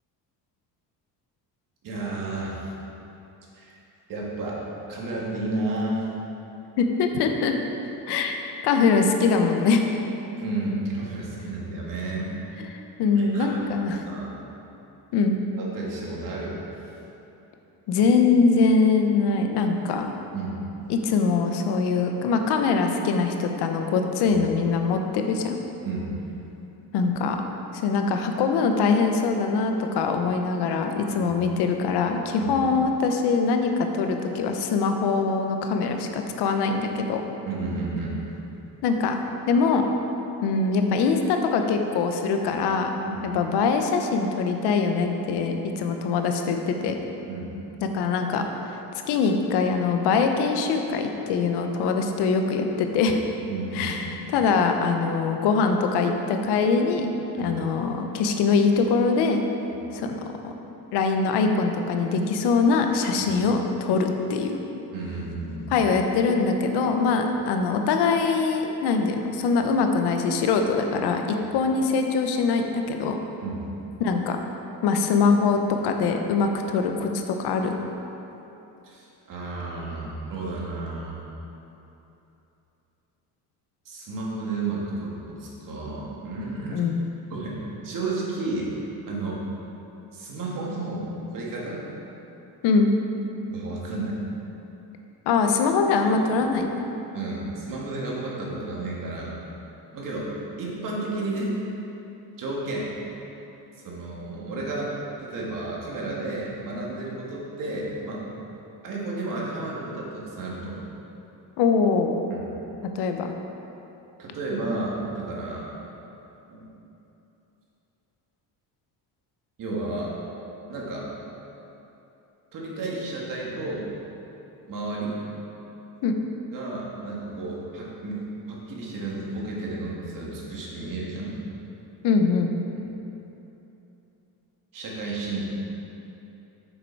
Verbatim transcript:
やっぱカメラっていいな。カメラ好きだもんね。うん、カメラ好きなんだよね。うん、なんか、あ、うん、撮ったりしたことある？全然ない。なんか、うん。いつもそういう、まあカメラ好きな人ってあの、ごっついのみんな持ってるじゃん。うん。なんか、それなんか運ぶの大変そうだなとか思いながらいつも見てるから、基本私何か撮るときはスマホのカメラしか使わないんだけど、うん。うん。なんか、でも、うん、やっぱインスタとか結構するから、やっぱ映え写真撮りたいよねっていつも友達と言ってて。うん。だからなんか、月に一回あの、映え研修会っていうのを友達とよくやってて。うん。ただ、あの、ご飯とか行った帰りに、あの、景色のいいところで、その、ライン のアイコンとかにできそうな写真を撮るっていううん。会をやってるんだけど、まあ、あの、お互い、なんていうの、そんな上手くないし素人だから一向に成長しないんだけど、うん。なんか、まあスマホとかでうまく撮るコツとかある？ああ、そうだな。スマホでうまく撮るコツか。うーん。うん。ごめん。正直、あの、スマホの撮り方うん。がわかんない。ああ、スマホではあんま撮らないんだ。うん。スマホで頑張ったことがないから。まあけど、一般的にね、条件。その、俺が例えばカメラで学んでることって、まあ、iPhone にも当てはまることはたくさんあると思う。おお、うん。例えば。例えば、だから、要は、なんか、撮りたい被写体と周りうん。が、なんかこう、はっ、はっきりしてるのとボケてるのってさ、美しく見えるじゃん。うんうん。被写界心理。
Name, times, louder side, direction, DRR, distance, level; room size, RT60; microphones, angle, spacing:
voice 1, 1.8-2.5 3.6-3.8 4.1-4.6 4.9-6.0 10.4-12.3 13.1-13.6 14.1-14.3 15.6-16.6 20.3-20.6 24.3-24.4 25.8-26.1 32.4-32.6 37.5-38.2 43.2-43.3 47.3-47.5 53.5-54.3 57.4-57.6 63.2-63.3 64.9-65.8 73.4-73.6 78.8-81.2 83.9-86.9 87.3-88.7 89.1-89.4 90.1-91.1 91.3-91.8 93.5-94.2 96.0-96.1 96.4-96.5 97.1-99.4 99.9-100.3 100.6-101.5 102.4-102.9 103.8-104.9 105.2-108.2 108.8-110.8 112.3-112.5 114.2-115.7 116.5-116.6 119.6-120.1 120.7-121.1 122.5-123.9 124.7-125.2 126.5-128.2 128.5-131.4 134.7-135.4, right 2 dB, 55° right, -4 dB, 1.9 m, -32 dB
voice 2, 6.8-7.5 8.1-8.3 8.6-9.9 12.6-14.0 15.1-15.4 17.9-20.1 20.9-25.6 26.9-27.4 27.7-37.2 38.8-39.2 39.5-39.9 40.4-42.9 43.2-47.0 47.9-48.8 49.1-53.2 53.7-57.1 57.4-59.4 59.9-60.5 60.9-64.6 65.7-73.1 74.0-74.4 74.8-77.8 86.7-87.0 92.6-92.9 95.3-96.9 111.6-112.2 112.8-113.3 126.0-126.1 132.0-132.5, left 4 dB, 85° left, 5 dB, 0.9 m, -23 dB
7.7 x 6.8 x 4.6 m, 3.0 s
cardioid pair, 150°, 39 cm